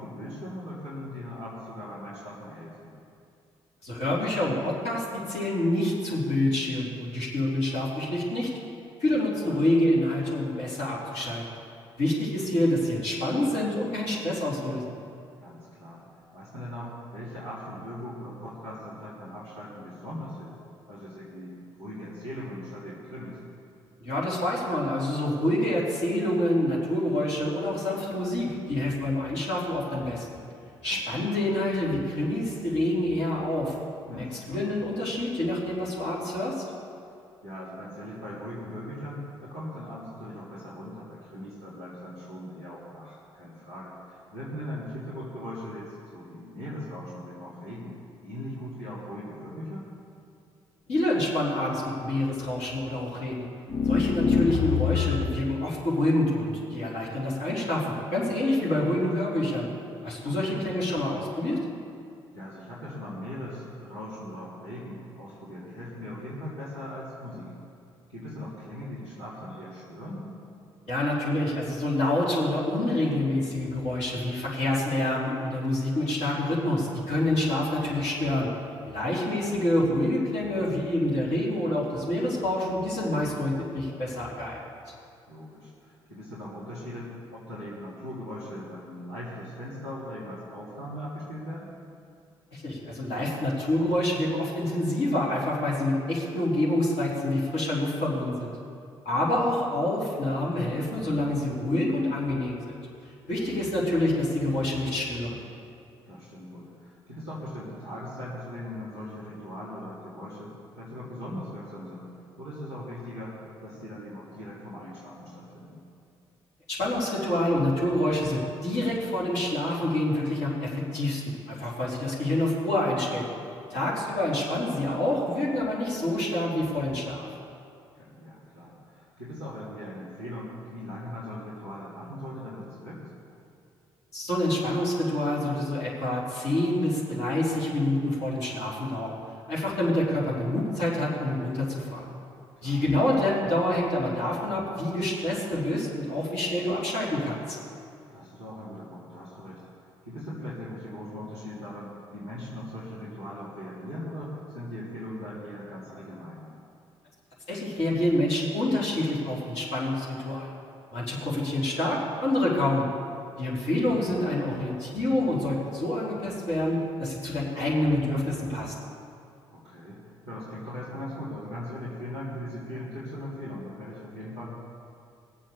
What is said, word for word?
Bildschirm oder können die haben sogar bei mehr Schaffenheit? Also Hörbücher und Podcasts, die zählen nicht zu Bildschirmen und die stören den Schlaf durch Licht nicht. Viele nutzen ruhige Inhalte, um besser abzuschalten. Wichtig ist hier, dass sie entspannt sind und keinen Stress auslösen. Ganz klar. Weiß man denn auch, welche Art von Hörbuch oder Podcast dann vielleicht beim Abschalten besonders hilft? Also jetzt irgendwie ruhige Erzählungen statt eben Krimis. Ja, das weiß man. Also so ruhige Erzählungen, Naturgeräusche oder auch sanfte Musik, die helfen beim Einschlafen oft am besten. Spannende Inhalte wie Krimis, die regen eher auf. Merkst du denn den Unterschied, je nachdem, was du abends hörst? Ja, also ganz ehrlich, bei ruhigen Hörbüchern, da komme ich dann abends natürlich auch besser runter. Bei Krimis, da bleibt es dann schon eher auch wach, keine Frage. Wirken denn eigentlich Hintergrundgeräusche jetzt so wie Meeresrauschen oder auch Regen ähnlich gut wie auch ruhige Hörbücher? Viele entspannen abends mit Meeresrauschen oder auch Regen. Solche natürlichen Geräusche wirken oft beruhigend und die erleichtern das Einschlafen. Ganz ähnlich wie bei ruhigen Hörbüchern. Hast du solche Klänge schon mal ausprobiert? Ja, also ich habe ja schon mal Meeresrauschen oder auch Regen ausprobiert. Die helfen mir auf jeden Fall besser als Musik. Gibt es denn auch Klänge, die den Schlaf dann eher stören? Ja, natürlich. Also so laute oder unregelmäßige Geräusche wie Verkehrslärm oder Musik mit starkem Rhythmus, die können den Schlaf natürlich stören. Gleichmäßige, ruhige Klänge wie eben der Regen oder auch das Meeresrauschen, die sind meist deutlich besser geeignet. Logisch. Gibt es denn auch Unterschiede, ob dann eben Naturgeräusche dann live durchs Fenster oder eben als Aufnahme abgespielt werden? Richtig, also Live-Naturgeräusche wirken oft intensiver, einfach weil sie mit echten Umgebungsreizen wie frischer Luft verbunden sind. Aber auch Aufnahmen helfen, solange sie ruhig und angenehm sind. Wichtig ist natürlich, dass die Geräusche nicht stören. Das stimmt wohl. Gibt es auch bestimmte Tageszeiten, zu denen solche Rituale oder Geräusche vielleicht sogar besonders wirksam sind? Oder ist es auch wichtiger, dass die dann eben auch direkt vorm Einschlafen stattfinden? Entspannungsrituale und Naturgeräusche sind direkt vor dem Schlafengehen wirklich am effektivsten, einfach weil sie das Gehirn auf Ruhe einstellen. Tagsüber entspannen sie auch, wirken aber nicht so stark wie vor dem Schlaf. Ja, klar. Gibt es auch irgendwie eine Empfehlung, wie lange man solche Rituale machen sollte, damit es wirkt? So ein Entspannungsritual sollte so etwa zehn bis dreißig Minuten vor dem Schlafen dauern. Einfach damit der Körper genug Zeit hat, um runterzufahren. Die genaue Dauer hängt aber davon ab, wie gestresst du bist und auch wie schnell du abschalten kannst. Das ist auch ein guter Punkt, da hast du recht. Gibt es denn vielleicht irgendwelche großen Unterschiede daran, wie Menschen auf solche Rituale auch reagieren oder sind die Empfehlungen da eher ganz allgemein? Tatsächlich reagieren Menschen unterschiedlich auf Entspannungsrituale. Manche profitieren stark, andere kaum. Die Empfehlungen sind eine Orientierung und sollten so angepasst werden, dass sie zu deinen eigenen Bedürfnissen passen. Okay, ja, das klingt doch erstmal ganz gut. Also ganz ehrlich, vielen Dank für diese vielen Tipps und Empfehlungen. Das werde ich auf jeden Fall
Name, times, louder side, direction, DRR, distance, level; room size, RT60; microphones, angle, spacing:
voice 1, 0.0-2.9 9.1-9.6 15.4-16.0 16.3-20.6 20.9-23.4 30.9-31.3 34.1-34.7 37.4-47.9 48.2-49.9 60.2-60.7 62.3-67.5 68.1-70.3 79.0-79.7 85.3-91.7 103.3-103.7 106.1-112.1 112.4-115.8 123.7-124.0 128.0-133.0 142.5-143.1 148.1-156.5 164.1-164.3 169.5-170.0 170.3-174.5, left 1 dB, 85° left, -12 dB, 3.6 m, -40 dB
voice 2, 3.8-8.5 9.0-11.4 12.0-14.9 24.0-30.3 30.8-33.7 34.1-36.6 50.9-53.5 53.8-59.7 60.0-61.6 70.9-78.5 78.8-84.6 92.5-98.5 99.0-102.7 103.3-105.4 116.7-123.3 123.7-127.3 134.1-139.2 139.5-142.1 142.6-147.6 157.5-160.5 160.9-162.9 163.4-168.7, left 1 dB, 60° left, -7 dB, 4.4 m, -27 dB
sound 1, 53.7-55.5, left 7 dB, 45° left, 0.7 m, -25 dB
21.5 x 7.7 x 7.2 m, 2.5 s
figure-of-eight pair, 45°, 13 cm